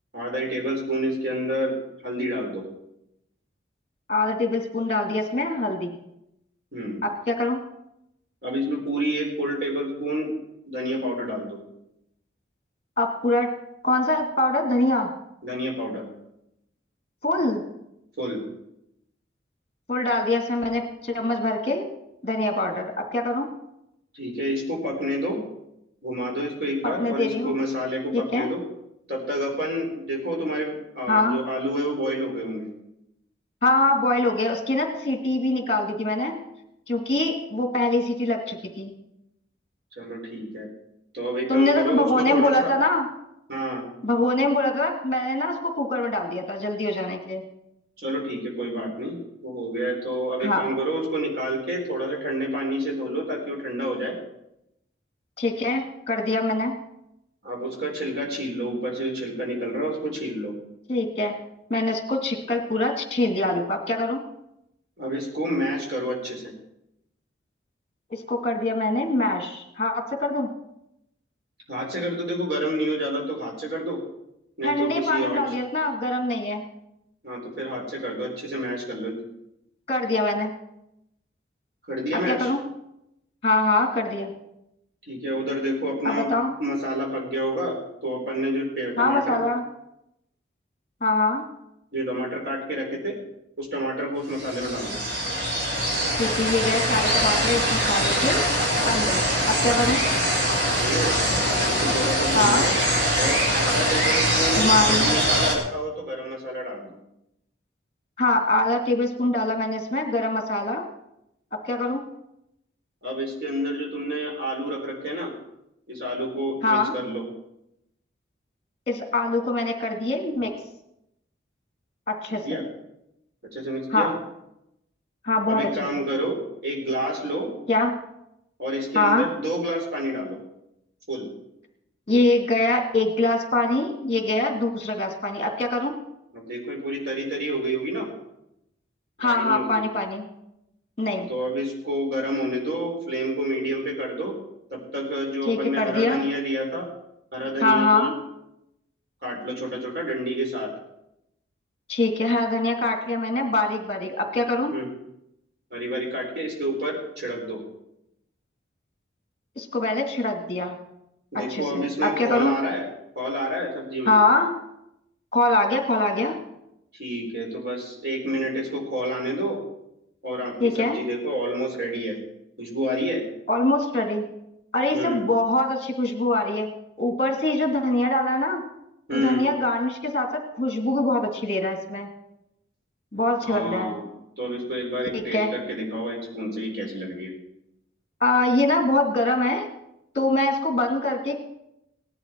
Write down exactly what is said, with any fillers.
आधा table spoon इसके अंदर हल्दी डाल दो। आधा टेबल स्पून डाल दिया इसमें हल्दी। हम्म अब क्या करूं? अब इसमें पूरी एक फुल टेबल स्पून धनिया पाउडर डाल दो। अब पूरा कौन सा पाउडर? धनिया? धनिया पाउडर फुल? फुल फुल डाल दिया इसमें मैंने चम्मच भर के धनिया पाउडर। अब क्या करूं? ठीक है, इसको पकने दो, घुमा दो इसको एक बार पकने और दे रही इसको हूँ। मसाले को ठीक पकने है। दो। तब तक अपन देखो तुम्हारे आ, हाँ जो आलू है वो बॉईल हो गए होंगे। हाँ हाँ, बॉयल हो गया। उसकी ना सीटी भी निकाल दी थी मैंने, क्योंकि वो पहली सीटी लग चुकी थी। चलो ठीक है, तो अब एक काम तुमने तो करो उसको भगोने में थोड़ा बोला सा। था ना, हाँ भगोने में बोला था, मैंने ना उसको कुकर में डाल दिया था जल्दी हो जाने के लिए। चलो ठीक है, कोई बात नहीं, वो हो गया है। तो अब एक हाँ काम करो, उसको निकाल के थोड़ा सा ठंडे पानी से धो लो ताकि वो ठंडा हो जाए। ठीक है, कर दिया मैंने। अब उसका छिलका छील लो, ऊपर से जो छिलका निकल रहा है उसको छील लो। ठीक है, मैंने उसको छिकल पूरा छील दिया आलू का। अब क्या करूं? अब इसको मैश करो अच्छे से। इसको कर दिया मैंने मैश। हाथ से कर दूं? हाथ से कर दो, देखो गर्म नहीं हो ज्यादा तो हाथ से कर दो, नहीं तो ठंडे किसी पानी में और। डाल दिया था ना, गर्म नहीं है। हाँ तो फिर हाथ से कर दो, अच्छे से मैश कर लो। कर दिया मैंने। कर दिया अब क्या मैश? करूं? हाँ हाँ, कर दिया। ठीक है, उधर देखो अब अपना बताओ। मसाला पक गया होगा। तो अपन ने जो टे- हाँ टमाटर मसाला। हाँ हाँ। जो टमाटर काट के रखे थे, उस टमाटर को उस मसाले में डाल दो। ठीक है, ये गए सारे टमाटर इस मसाले के अंदर। अब क्या करूं? हाँ, और आधा टेबल स्पून घुमा रही गरम हूँ। मसाला रखा हो तो गरम मसाला डाल दो। हाँ, आधा टेबल स्पून डाला मैंने इसमें गरम मसाला। अब क्या करूं? अब इसके अंदर जो तुमने आलू रख रखे हैं ना, इस आलू को मिक्स हाँ, कर लो। इस आलू को मैंने कर दिए मिक्स अच्छे से। किया? अच्छे से मिक्स किया? हाँ हाँ, अब बहुत एक अच्छे काम से। करो, एक ग्लास लो क्या? और इसके हाँ, अंदर दो ग्लास पानी डालो, फुल। ये गया एक गिलास पानी, ये गया दूसरा गिलास पानी। अब क्या करूं? अब देखो ये पूरी तरी तरी हो गई होगी ना, हाँ गाढ़ी नहीं हाँ, होगी। पानी पानी नहीं। तो अब इसको गर्म होने दो, फ्लेम को मीडियम पे कर दो। तब तक जो ठीक अपन है, ने कर हरा दिया। धनिया लिया था, हरा हाँ धनिया को हाँ, काट लो छोटा छोटा डंडी के साथ। ठीक है, हरा धनिया काट लिया मैंने बारीक बारीक। अब क्या करूं? हम्म बारी बारी काट के इसके ऊपर छिड़क दो। इसको पहले छिड़क दिया अच्छे देखो अब से। इसमें अब क्या खौल करूं? आ रहा है, खौल आ रहा है सब्जी में। हाँ, कॉल आ गया, कॉल आ गया। ठीक है, तो बस एक मिनट इसको खौल आने दो। और आपकी ठीक है, सब्जी देखो ऑलमोस्ट रेडी है, खुशबू आ रही है। Almost ready. अरे इससे हम्म बहुत अच्छी खुशबू आ रही है। ऊपर से ये जो धनिया डाला है ना, तो हम्म धनिया गार्निश के साथ साथ खुशबू भी बहुत अच्छी दे रहा है इसमें। बहुत अच्छा लग रहा है। हाँ, तो अब इसको एक बार एक ठीक टेस्ट है। करके दिखाओ एक स्पून से, ये कैसी लग रही है। आ, ये ना बहुत गर्म है, तो मैं इसको बंद करके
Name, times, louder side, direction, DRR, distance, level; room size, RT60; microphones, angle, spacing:
voice 1, 0.1-1.7 2.0-2.6 6.7-7.0 8.4-10.3 10.7-11.6 15.4-16.0 18.2-18.4 24.1-25.4 26.0-28.6 29.1-32.7 40.0-40.7 41.1-42.7 43.5-43.8 48.0-49.2 49.4-54.2 57.4-60.5 65.0-66.5 71.7-74.0 74.6-75.4 77.2-79.2 81.9-82.5 85.1-86.3 86.6-87.8 88.0-89.4 91.9-93.2 93.6-95.0 100.8-101.2 101.6-102.8 103.2-107.0 113.0-115.3 115.9-117.2 122.3-122.6 123.5-124.1 125.5-127.5 128.6-130.4 131.1-131.3 136.3-138.1 139.2-139.8 141.3-144.3 144.7-146.9 147.3-148.1 149.2-150.7 154.7-154.9 155.7-157.6 161.3-162.9 163.1-164.1 167.0-169.6 170.2-172.2 172.6-173.2 174.9-175.2 179.1-179.4 183.4-184.0 184.4-187.3, equal, 60° right, -1 dB, 4.4 m, -28 dB
voice 2, 4.1-5.9 7.0-7.6 13.0-13.5 13.8-15.1 17.2-17.6 19.9-21.9 22.2-23.5 26.8-27.6 28.1-28.5 31.1-31.4 33.6-36.4 36.9-38.9 41.5-43.1 44.0-47.4 50.4-50.6 55.4-56.7 60.9-61.4 61.7-64.2 68.1-70.5 74.6-76.6 79.9-80.5 82.3-82.6 83.4-84.3 86.0-86.5 89.0-89.6 91.0-91.5 96.1-98.4 98.9-100.0 102.3-102.6 104.6-105.1 108.2-110.9 111.6-112.0 116.6-116.9 118.9-120.5 122.1-122.6 123.9-124.1 125.2-125.7 127.7-127.9 128.9-129.3 132.1-135.9 139.2-140.2 141.0-141.3 145.5-146.2 147.6-148.1 151.9-154.7 159.6-160.8 161.5-162.6 164.1-164.5 165.3-166.4 170.6-171.0 173.5-174.3 174.7-176.7 177.0-178.6 179.1-182.1 183.1-183.9 185.1-185.5 188.2-189.7 190.1-191.4, left 2 dB, 35° left, 3 dB, 2.4 m, -23 dB
sound 1, 94.3-105.5, equal, 75° right, 4.1 m, -23 dB
18.0 x 12.0 x 4.6 m, 0.82 s
head